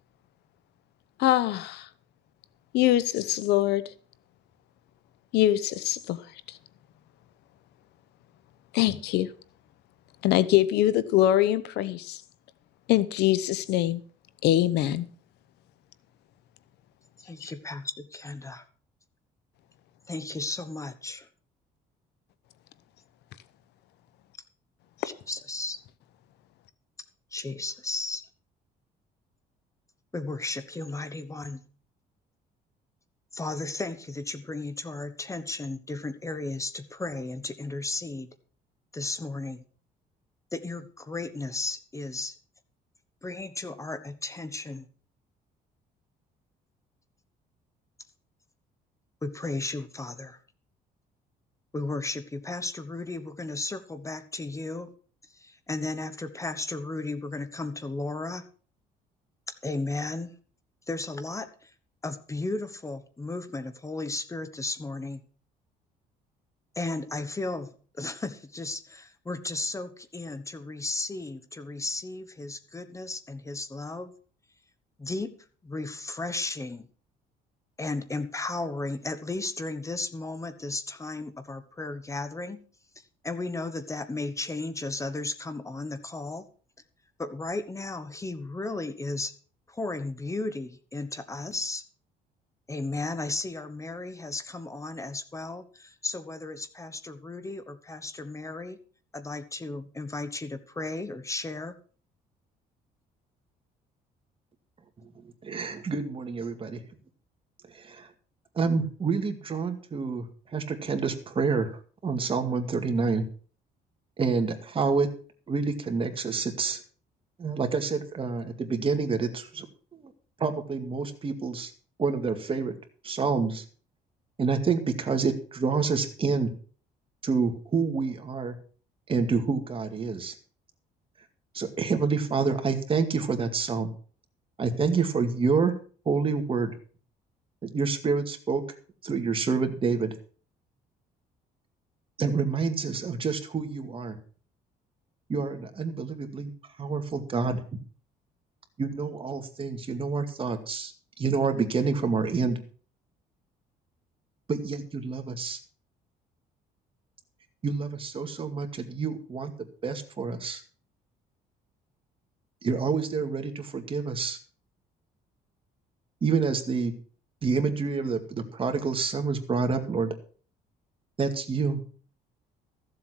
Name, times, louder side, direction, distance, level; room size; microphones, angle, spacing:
voice 1, 1.2-1.9 2.7-3.8 5.3-6.2 6.5-6.6 8.7-9.3 10.2-12.2 12.9-14.0 14.4-15.1 17.4-17.5, left 13 dB, 80° left, 0.9 m, -23 dB
voice 2, 17.2-18.6 20.1-21.3 25.0-25.8 27.3-28.3 30.1-31.6 33.3-38.3 38.9-39.6 40.5-42.4 43.2-44.9 49.2-50.4 51.7-54.9 55.3-58.4 59.5-60.4 60.9-61.7 62.0-65.2 66.7-67.7 68.0-74.1 75.0-75.4 75.6-76.9 77.8-82.6 83.0-86.5 87.2-89.3 89.7-91.8 92.7-98.8 99.1-101.8, left 2 dB, 20° left, 1.2 m, -34 dB
voice 3, 105.4-106.8 107.7-108.1 108.6-110.3 110.5-113.3 114.2-115.1 115.5-116.8 117.4-119.7 119.9-120.1 120.4-121.7 122.0-122.8 123.0-123.6 124.4-126.5 127.2-128.6 129.1-130.3 131.5-133.9 134.6-135.7 136.1-136.7 137.6-138.6 139.0-140.1 142.2-144.2 145.3-146.5 146.8-147.6 148.8-150.9 151.2-152.6 154.5-155.6 157.6-159.5 159.8-160.6 162.6-164.4 166.2-166.9 167.4-170.1 171.2-171.8, right 4 dB, 30° right, 2.2 m, -28 dB
14.5 x 7.7 x 6.2 m
cardioid pair, 110°, 17 cm